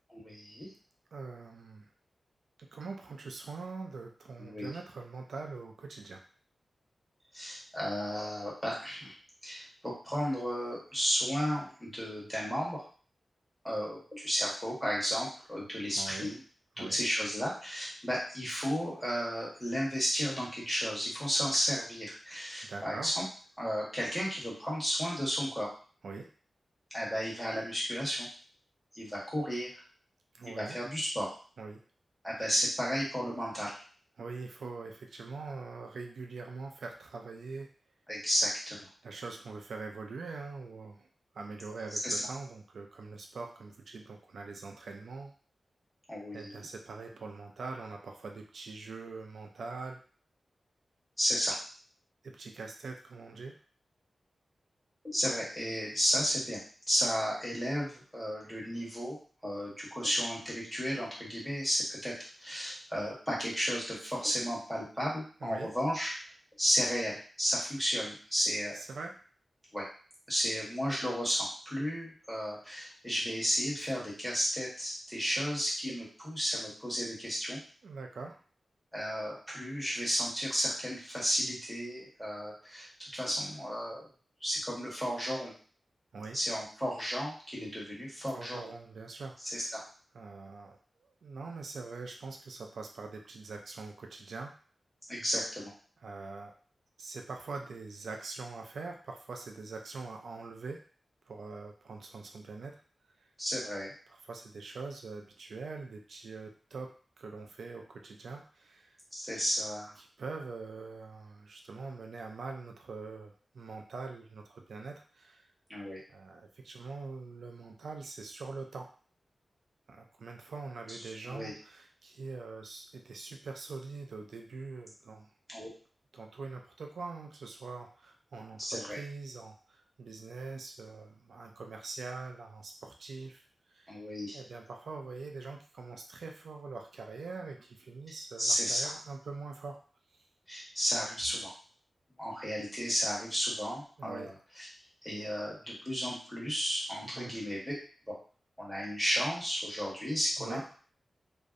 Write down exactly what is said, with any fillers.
Oui. Hem, comment prends-tu soin de ton Oui. bien-être mental au quotidien? Heu, bah, pour prendre, heu, soin de d'un membre, heu, du cerveau par exemple, de Oui, l'esprit, toutes oui. ces choses-là, bah, il faut, heu, l'investir dans quelque chose, il faut s'en servir. Par D'accord. exemple, heu, quelqu'un qui veut prendre soin de son corps, Oui. et bah, il va à la musculation, il va courir, il va Oui, faire du sport. oui. Ah bah, c'est pareil pour le mental. Oui, il faut effectivement, heu, régulièrement faire travailler Exactement, la chose qu'on veut faire évoluer, hein, ou améliorer avec c'est le ça. temps, donc heu, comme le sport, comme vous dites, donc on a les entraînements et bien Oui, c'est pareil pour le mental, on a parfois des petits jeux mental, c'est ça. des petits casse-têtes comme on dit. C'est vrai et ça, c'est bien. Ça élève, heu, le niveau, heu, du quotient «intellectuel» entre guillemets. C'est peut-être, heu, pas quelque chose de forcément palpable. En Oui, revanche, c'est réel, ça fonctionne. C'est, heu c'est vrai. ouais, c'est moi, je le ressens. Plus, heu, je vais essayer de faire des casse-têtes, des choses qui me poussent à me poser des questions, D'accord. heu, plus je vais sentir certaines facilités, heu, de toute façon, heu, c'est comme le forgeron. Oui, C'est en forgeant qu'il est devenu forgeron. forgeron, bien sûr. C'est ça. Heu, non, mais c'est vrai, je pense que ça passe par des petites actions au quotidien. Exactement. Heu, c'est parfois des actions à faire, parfois c'est des actions à enlever pour, heu, prendre soin de son bien-être. C'est vrai. Parfois c'est des choses, heu, habituelles, des petits, heu, tocs que l'on fait au quotidien C'est ça. qui peuvent, heu, justement mener à mal notre, heu, mental, notre bien-être. Oui. Heu, effectivement, le mental, c'est sur le temps. Heu, combien de fois on a vu des gens Oui. qui, heu, s étaient super solides au début, heu, dans Oui. dans tout et n'importe quoi, hein, que ce soit en C'est vrai. entreprise, en business, heu, un commercial, un sportif et Oui. bien parfois vous voyez des gens qui commencent très fort leur carrière et qui finissent, heu, leur C'est ça. carrière un peu moins fort. Ça arrive souvent. En réalité, ça arrive souvent, heu Oui. et heu, de plus en plus, entre Mmh. guillemets, mais bon, on a une chance aujourd'hui, c'est qu'on Oui. a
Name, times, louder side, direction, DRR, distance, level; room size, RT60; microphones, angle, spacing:
voice 1, 0.1-0.7 4.4-4.7 7.3-9.1 9.4-12.8 13.6-16.4 16.8-23.2 23.6-25.7 26.9-28.3 28.9-29.8 30.4-31.3 32.2-33.7 38.1-38.9 41.9-42.3 46.1-46.6 51.2-51.6 55.0-56.6 56.9-59.2 59.4-62.1 62.4-66.1 66.6-68.8 69.7-69.8 70.3-77.6 78.9-84.0 84.4-85.5 86.3-88.6 89.5-89.8 95.1-95.7 103.4-103.9 109.1-109.9 115.7-116.0 121.3-121.5 125.5-125.7 128.6-129.0 133.9-134.4 138.4-138.9 140.5-141.5 142.2-144.3 144.6-144.7 145.0-147.8 148.1-148.2 148.6-150.7, equal, ahead, -6 dB, 1.1 m, -33 dB
voice 2, 1.1-1.9 2.6-6.2 15.9-16.3 16.8-17.0 22.6-23.1 26.0-26.3 30.3-30.8 31.6-31.8 34.2-37.7 39.0-41.1 41.3-45.3 46.3-50.0 52.2-53.6 65.4-65.7 68.7-69.1 77.8-78.4 86.1-86.4 88.3-89.8 90.1-94.5 96.0-96.5 97.0-100.8 101.3-102.8 103.2-103.3 104.1-106.9 107.2-109.0 109.3-109.4 110.0-115.5 116.1-118.9 119.9-125.3 126.1-134.0 134.3-139.8 140.1-140.2 144.0-144.3 147.1-147.4 150.4-150.6, right 4 dB, 80° right, 2 dB, 0.3 m, -43 dB
2.5 x 2.0 x 2.4 m, 0.41 s
wide cardioid pair, 85°, 0 cm